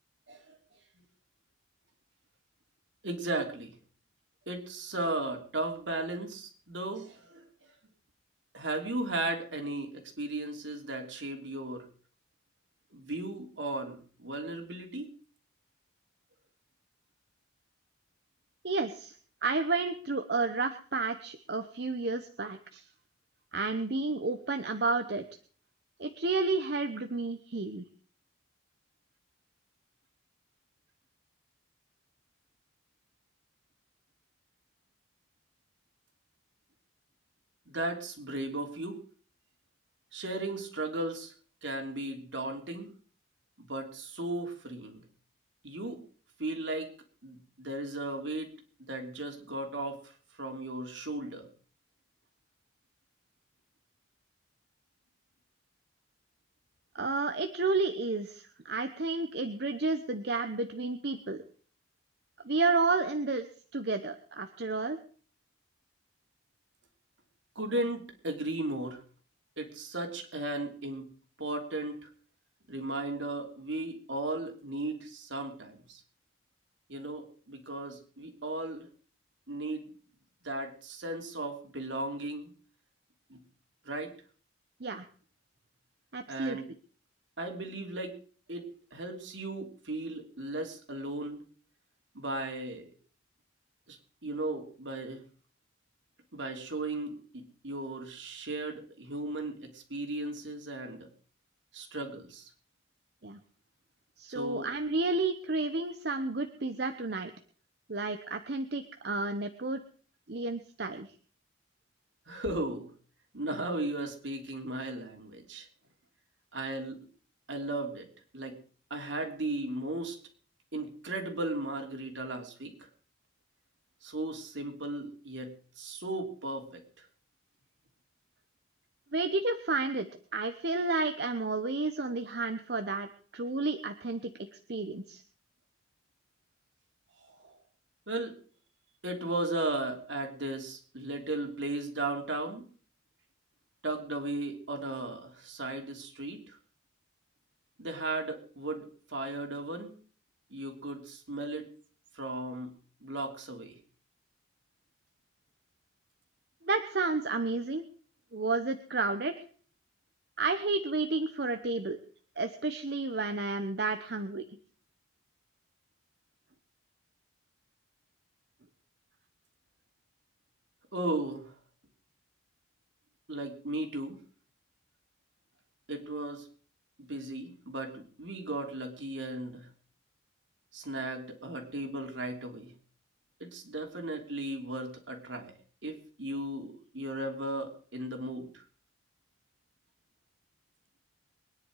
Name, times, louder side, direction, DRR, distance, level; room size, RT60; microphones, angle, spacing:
voice 1, 3.0-3.7 4.5-7.4 8.5-11.9 12.9-15.1 37.7-39.0 40.1-41.3 41.6-42.9 43.6-45.0 45.6-46.0 46.4-46.9 47.2-48.5 48.8-50.0 50.4-51.5 67.5-69.0 69.6-71.1 71.4-72.1 72.7-76.0 76.9-78.9 79.5-79.9 80.4-82.5 83.3-83.4 83.8-84.1 86.3-86.7 87.4-88.2 88.5-91.4 92.1-92.9 93.9-95.3 96.3-101.1 101.7-102.5 104.3-104.7 112.3-112.9 113.3-115.7 116.5-117.0 117.5-118.1 118.3-118.6 118.9-120.2 120.7-122.7 124.0-127.1 137.3-137.6 138.1-138.4 139.0-142.6 143.8-146.4 147.8-149.9 150.5-151.7 152.1-152.7 153.0-153.8 170.9-171.5 173.3-174.2 175.9-176.5 177.0-179.7 180.7-182.7 183.4-185.5 185.8-188.6, right 2 dB, 80° right, 3 dB, 3.3 m, -36 dB
voice 2, 18.6-19.1 19.4-22.8 23.5-25.3 26.0-27.8 56.9-61.4 62.4-63.5 63.7-65.0 84.8-85.1 86.1-86.6 103.2-103.4 104.2-107.3 107.9-109.8 110.3-111.1 129.1-134.3 134.7-135.2 156.6-157.8 158.3-159.3 160.4-162.0 162.4-164.4, right 3 dB, 60° right, 7 dB, 1.0 m, -31 dB
23.0 x 10.5 x 4.8 m, 0.43 s
head